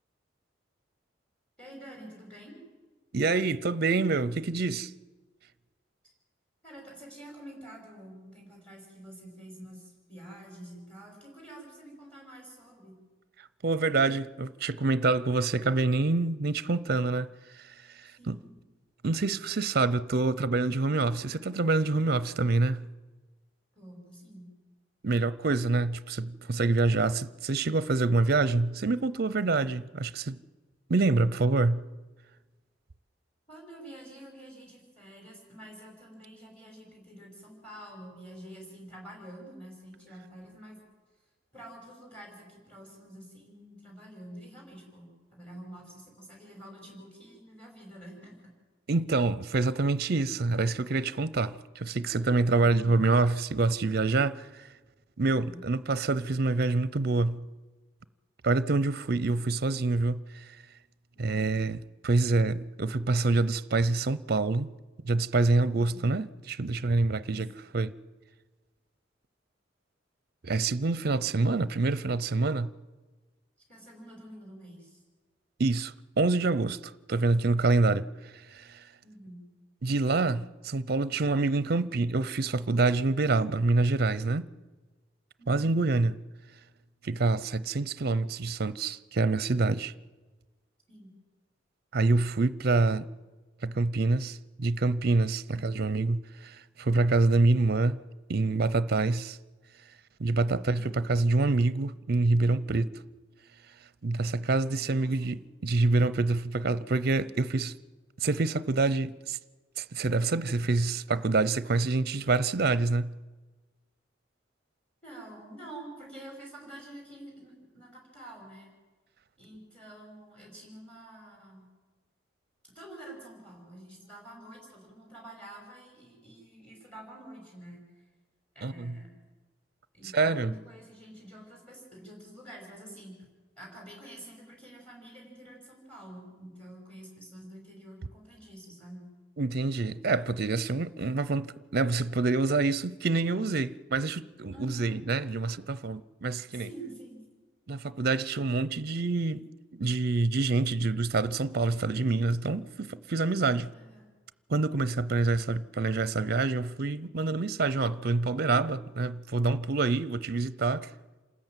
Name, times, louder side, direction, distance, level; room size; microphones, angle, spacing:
voice 1, 1.6-2.5 6.6-13.0 18.2-18.5 23.8-24.5 33.5-40.8 41.5-48.4 61.1-61.6 65.7-66.1 67.3-67.5 73.7-75.0 79.0-79.4 85.4-85.8 90.9-91.1 104.9-105.1 115.0-118.7 119.4-121.7 122.7-127.9 128.5-129.2 129.9-133.3 133.6-139.1 144.5-145.0 146.5-147.2 148.0-148.1 153.7-154.1, right 1 dB, 5° left, 5.6 m, -48 dB
voice 2, 3.1-4.9 13.6-17.3 17.5-18.4 19.0-22.8 25.0-30.4 30.9-31.8 48.9-54.7 55.2-57.5 58.4-60.6 61.2-64.7 65.0-68.0 70.4-72.7 75.6-78.9 79.8-84.5 85.5-86.2 87.0-89.9 91.9-93.1 93.6-98.0 98.3-99.4 100.2-102.9 104.0-107.7 108.2-109.4 109.8-113.1 128.6-129.0 130.1-130.5 139.4-146.7 147.7-149.4 149.7-153.7 154.5-160.9, right 3 dB, 55° right, 0.6 m, -26 dB
27.0 x 14.0 x 9.1 m
head